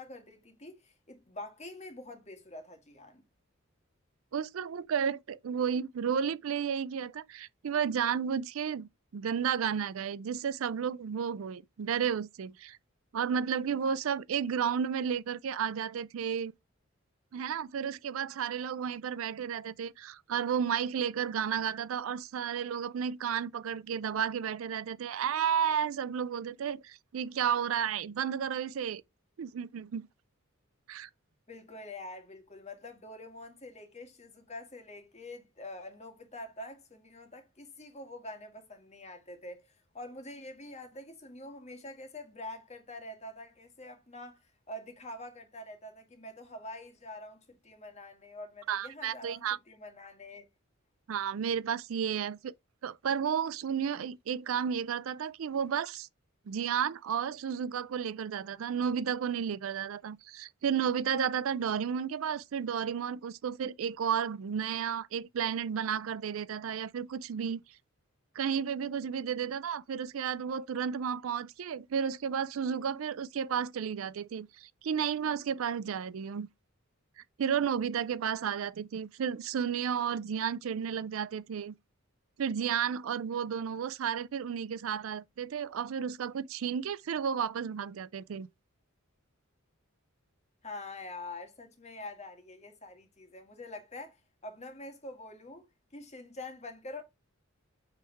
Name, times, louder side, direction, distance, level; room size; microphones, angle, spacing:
voice 1, 0.0-3.2 31.5-50.5 90.6-94.2 94.4-95.7 95.9-97.0, left 2 dB, 35° left, 1.7 m, -45 dB
voice 2, 4.3-12.8 13.1-16.5 17.3-29.0 29.4-30.1 30.9-31.1 48.7-49.6 51.1-52.5 52.8-56.1 56.5-67.6 68.4-76.5 77.4-81.7 82.4-88.5, right 7 dB, 75° right, 0.4 m, -32 dB
7.9 x 3.5 x 4.5 m
head